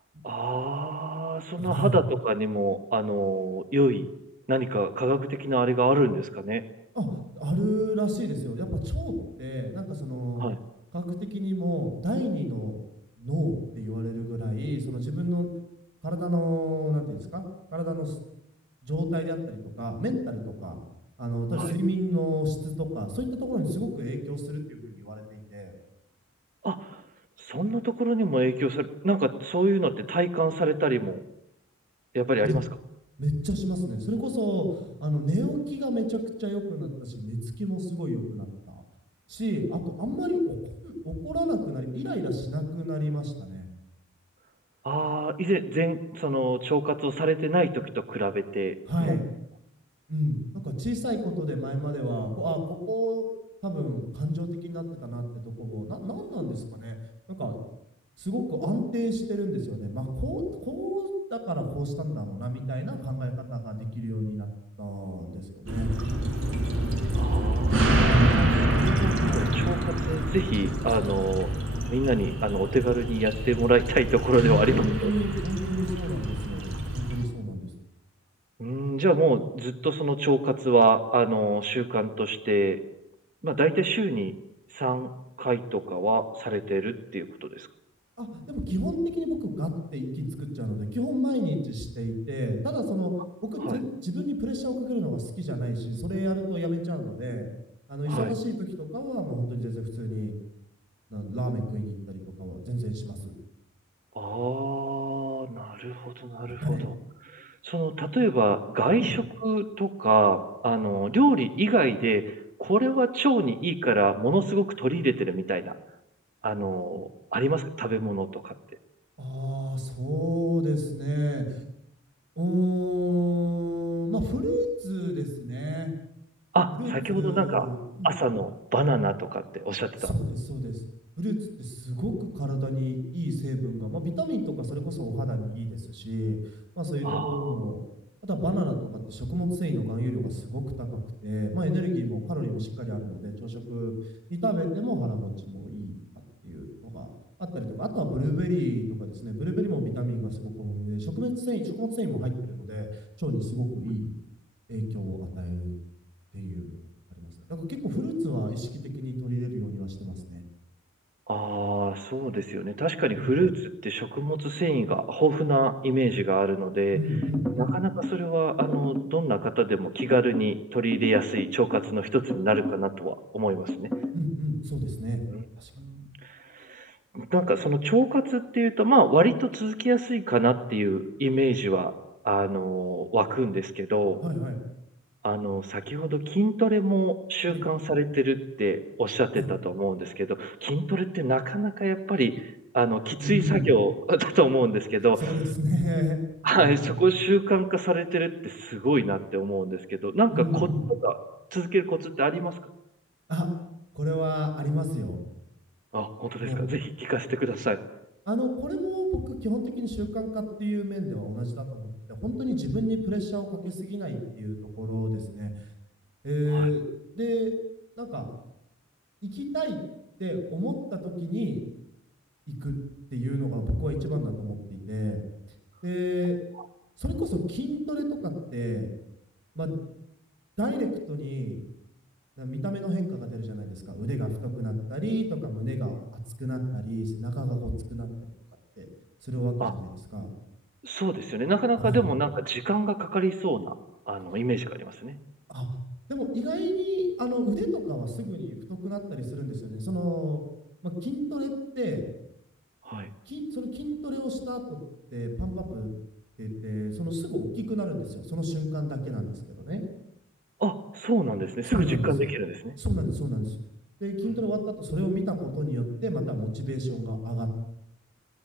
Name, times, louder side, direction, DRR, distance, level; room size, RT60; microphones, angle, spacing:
voice 1, 0.2-4.1 4.5-6.6 10.4-10.6 21.6-21.7 26.6-27.0 27.4-31.2 32.1-32.6 44.8-48.8 49.0-49.2 67.1-71.5 71.9-75.1 78.6-82.8 83.4-84.3 84.7-85.1 85.4-87.7 93.6-93.8 98.1-98.3 104.2-106.9 107.2-115.7 116.4-118.5 126.5-127.7 128.0-130.1 137.0-137.6 161.3-167.0 167.6-173.9 175.3-175.4 175.8-181.9 182.2-184.2 185.2-195.3 196.4-201.2 201.5-202.5 205.9-207.8 216.5-216.7 239.6-239.7 240.8-243.7 244.1-245.2 252.9-253.1 260.6-262.8, right 2 dB, 40° right, 11 dB, 1.7 m, -25 dB
voice 2, 1.6-2.0 6.9-10.4 10.9-12.8 13.2-15.5 16.0-17.5 17.7-18.1 18.8-20.8 21.2-25.7 32.4-32.6 33.2-38.5 39.3-40.6 40.8-43.7 48.9-49.2 50.1-53.2 53.6-55.2 55.6-56.9 57.3-57.6 58.2-64.5 64.8-65.9 68.1-68.5 74.3-76.7 76.9-77.7 88.2-93.1 93.4-97.5 97.9-100.3 101.1-103.2 106.6-106.9 109.0-109.1 119.2-121.6 122.4-125.9 126.7-128.1 130.0-130.8 131.2-136.4 136.8-137.8 138.2-138.8 139.1-143.9 144.3-145.9 146.4-147.1 147.4-152.9 153.2-154.1 154.7-155.7 156.3-156.7 157.2-160.4 163.2-163.3 166.9-167.7 174.1-175.2 175.6-175.7 184.2-184.6 187.5-187.6 189.4-189.5 193.2-193.7 195.2-196.2 196.6-197.0 200.3-200.8 203.3-203.5 203.9-205.2 206.4-206.7 208.3-215.5 216.2-216.8 217.1-217.5 218.0-218.3 219.2-219.8 220.2-221.6 222.5-222.7 223.1-225.2 225.8-226.4 227.0-228.9 229.6-229.7 230.6-231.6 232.4-236.0 236.4-238.1 238.8-238.9 239.2-240.3 241.8-242.0 245.5-245.7 246.1-250.4 250.8-252.0 253.3-254.8 255.1-255.9 256.4-259.3 259.6-259.8 261.7-262.3 262.8-263.5 264.0-267.7, equal, 60° right, 5 dB, 5.6 m, -30 dB
sound 1, 65.7-77.2, right 1 dB, 75° right, 4.6 m, -27 dB
sound 2, 167.2-168.2 168.6-169.2 170.0-170.6 170.9-171.9 172.3-172.9 173.7-174.2, equal, ahead, 1.5 m, -31 dB
23.5 x 19.5 x 9.0 m, 0.76 s
head